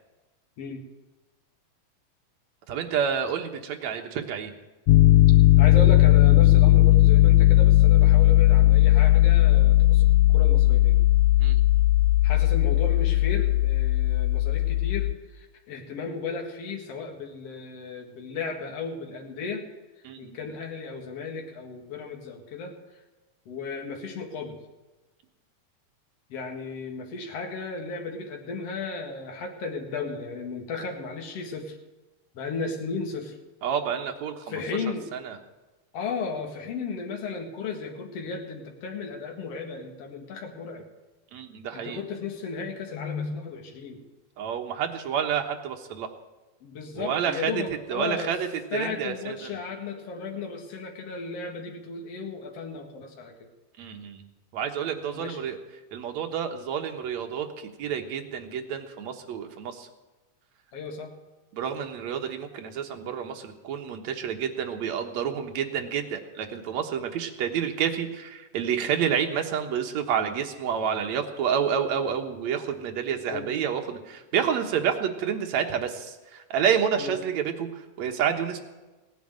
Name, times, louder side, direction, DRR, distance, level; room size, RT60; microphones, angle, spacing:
voice 1, 2.7-4.5 11.4-11.6 20.0-20.4 33.6-34.6 35.1-35.4 41.3-42.0 44.4-46.1 46.9-47.6 47.9-49.6 53.8-54.2 54.5-55.6 55.9-59.9 61.5-78.6, right 8 dB, 70° right, 4 dB, 2.5 m, -29 dB
Piano, 4.9-15.1, left 15 dB, 80° left, 1.9 m, -17 dB
voice 2, 5.6-11.0 12.2-19.7 20.2-22.8 23.5-24.6 26.3-31.8 32.3-33.4 34.5-35.1 35.9-40.9 41.7-44.0 46.6-48.3 48.7-53.5 55.1-55.4 60.7-61.1 73.3-73.5 77.0-77.1, left 4 dB, 60° left, 2 dB, 2.8 m, -35 dB
17.0 x 9.3 x 7.7 m, 1.2 s
omnidirectional pair, 3.3 m